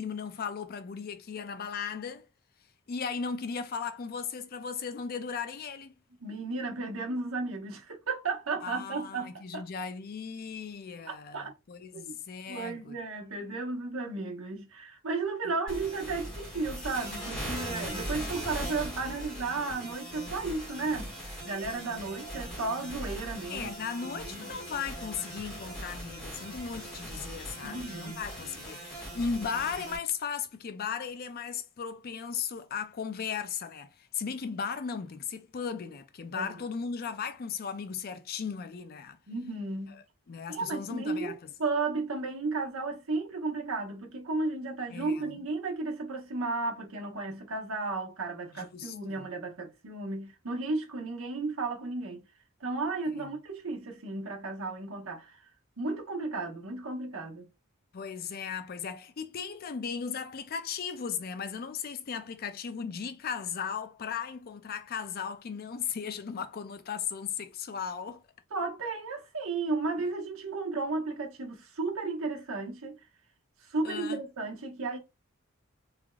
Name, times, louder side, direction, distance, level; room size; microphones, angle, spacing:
voice 1, 0.0-2.3 2.9-5.9 8.6-13.0 23.5-39.2 39.9-41.5 44.9-45.3 48.6-49.3 53.2-53.3 57.9-68.2 73.8-74.2, left 6 dB, 45° left, 0.4 m, -36 dB
voice 2, 6.2-9.6 11.1-11.5 11.9-12.2 12.5-21.2 21.4-23.7 24.0-24.5 27.6-28.2 36.3-36.5 39.3-40.0 40.5-52.3 52.6-55.4 55.8-57.5 68.5-73.0 73.6-75.0, right 3 dB, 75° right, 1.1 m, -34 dB
sound 1, 15.7-30.0, right 1 dB, 5° left, 1.8 m, -40 dB
3.5 x 3.4 x 2.3 m
head